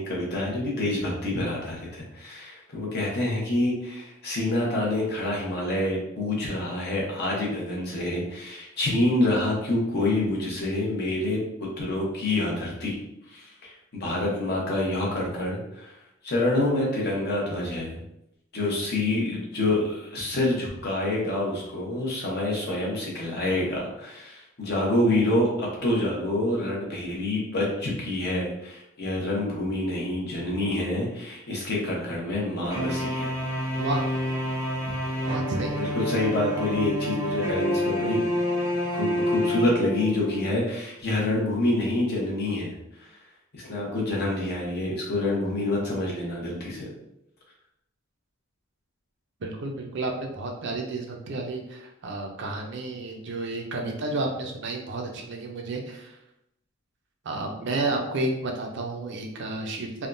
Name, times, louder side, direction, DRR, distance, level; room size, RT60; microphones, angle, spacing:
voice 1, 0.0-11.4 11.8-12.9 13.3-16.0 16.2-18.0 18.5-33.3 35.8-38.2 38.9-43.2 43.5-46.9, left 1 dB, 55° left, -3 dB, 0.9 m, -27 dB
sound 1, 32.7-40.4, equal, 15° right, 0.6 m, -28 dB
voice 2, 35.3-35.8 49.4-56.1 57.3-60.1, right 2 dB, 60° right, 2 dB, 0.5 m, -31 dB
3.5 x 2.3 x 2.5 m, 0.81 s
head